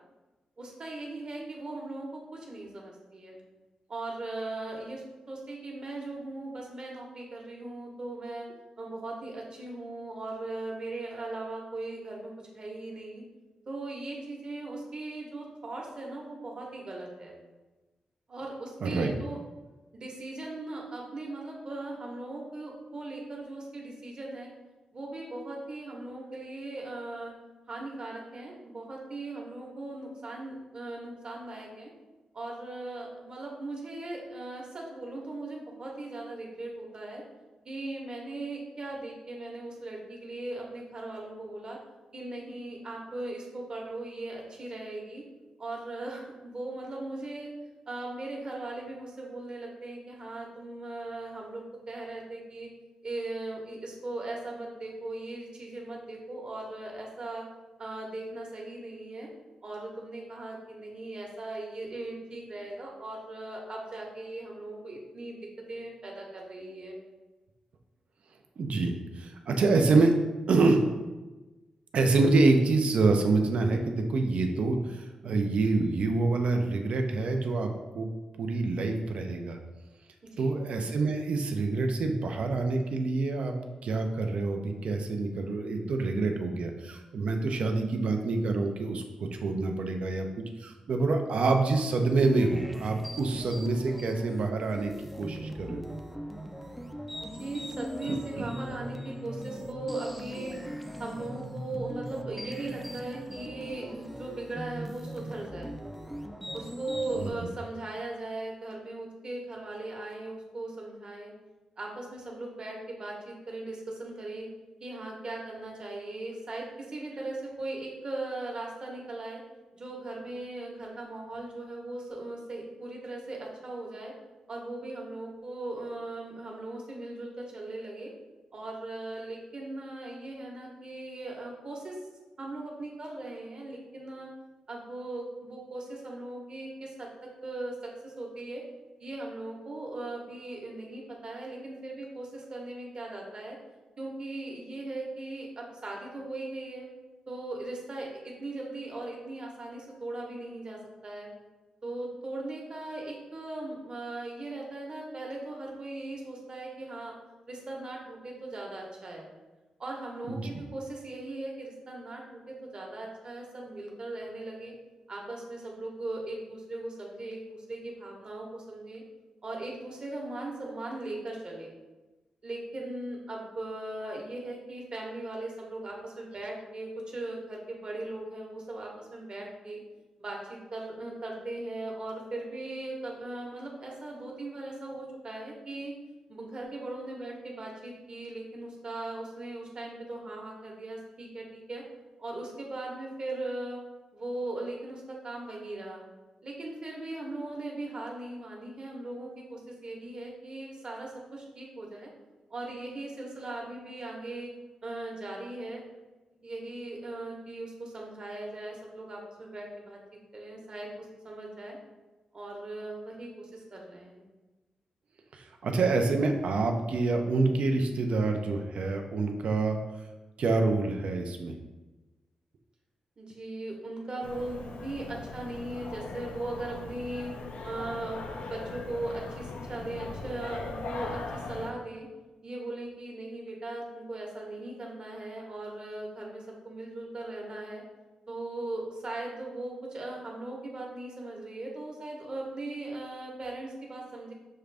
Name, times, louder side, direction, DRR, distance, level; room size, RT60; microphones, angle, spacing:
voice 1, 0.6-3.4 3.9-8.5 8.8-13.2 13.7-17.4 18.3-19.4 19.9-24.5 24.9-27.3 27.7-31.9 32.3-37.2 37.6-41.8 42.1-45.2 45.6-47.5 47.9-52.7 53.0-57.5 57.8-59.3 59.6-65.4 65.7-66.9 80.3-80.5 97.2-100.6 101.0-105.7 106.5-111.3 111.8-114.5 114.8-119.4 119.7-124.1 124.5-128.1 128.5-132.0 132.4-134.3 134.7-137.1 137.4-138.6 139.0-143.6 144.0-146.9 147.3-151.3 151.8-157.1 157.5-159.2 159.8-164.7 165.1-169.0 169.4-171.7 172.4-179.8 180.2-185.9 186.3-191.8 192.2-193.8 194.1-196.0 196.4-202.1 202.5-204.5 204.8-205.8 206.4-210.0 210.3-211.8 212.3-214.2 223.2-227.3 227.6-232.1 232.4-237.8 238.3-244.3, right 2 dB, 45° right, -1 dB, 1.1 m, -39 dB
voice 2, 18.8-19.1 68.6-70.2 70.5-70.8 71.9-78.1 78.4-79.6 80.4-83.6 83.8-94.9 95.2-95.8 98.0-98.5 107.1-107.3 160.3-160.5 215.3-219.8 220.4-221.6, right 3 dB, 70° right, 4 dB, 0.5 m, -27 dB
sound 1, 92.0-107.3, equal, ahead, 0.4 m, -40 dB
sound 2, 224.2-231.7, left 3 dB, 90° left, 0.5 m, -40 dB
6.4 x 2.5 x 3.3 m, 1.2 s
cardioid pair, 95°, 2 cm